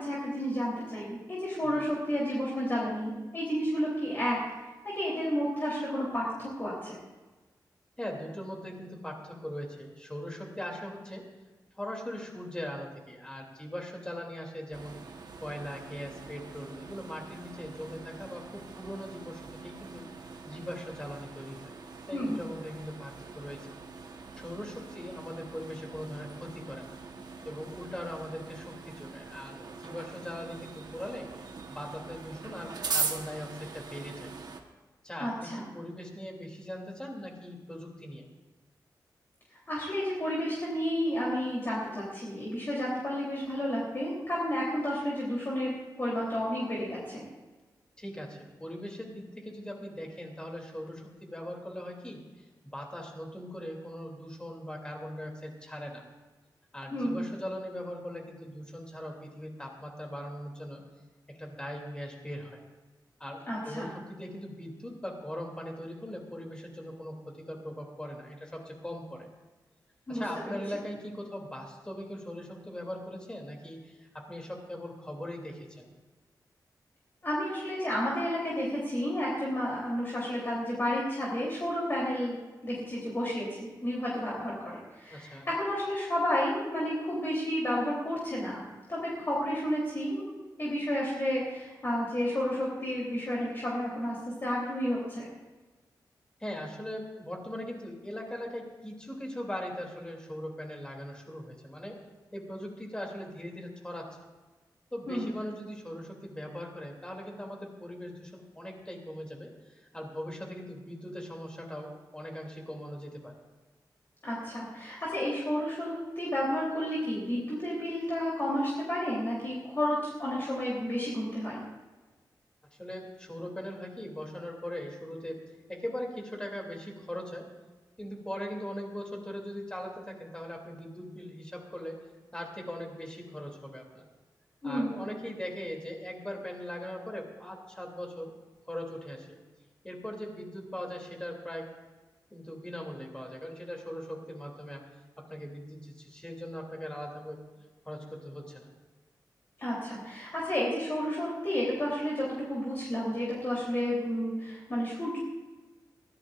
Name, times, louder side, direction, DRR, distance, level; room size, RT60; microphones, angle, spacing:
voice 1, 0.0-4.4 4.8-7.0 22.1-22.4 35.2-35.6 39.7-47.3 56.9-57.2 63.5-63.9 70.1-70.6 77.2-82.4 82.6-95.3 105.1-105.4 114.2-121.6 134.6-135.0 149.6-155.2, equal, 30° left, -6 dB, 3.6 m, -31 dB
voice 2, 8.0-11.3 11.7-21.8 22.1-23.7 24.3-27.0 27.4-31.3 31.7-34.3 35.0-38.3 48.0-52.2 52.7-56.0 56.7-60.8 61.3-62.6 63.2-69.3 70.1-75.9 85.1-85.5 96.4-102.0 102.3-104.1 104.9-113.4 122.8-125.4 125.7-127.5 128.0-132.0 132.3-134.1 134.6-138.3 138.7-139.4 139.8-141.7 142.3-144.9 145.2-148.7, equal, 10° left, 0 dB, 3.0 m, -40 dB
sound 1, 14.7-34.6, right 4 dB, 65° right, 1.3 m, -42 dB
23.0 x 15.5 x 2.6 m, 1.2 s
wide cardioid pair, 125°, 7 cm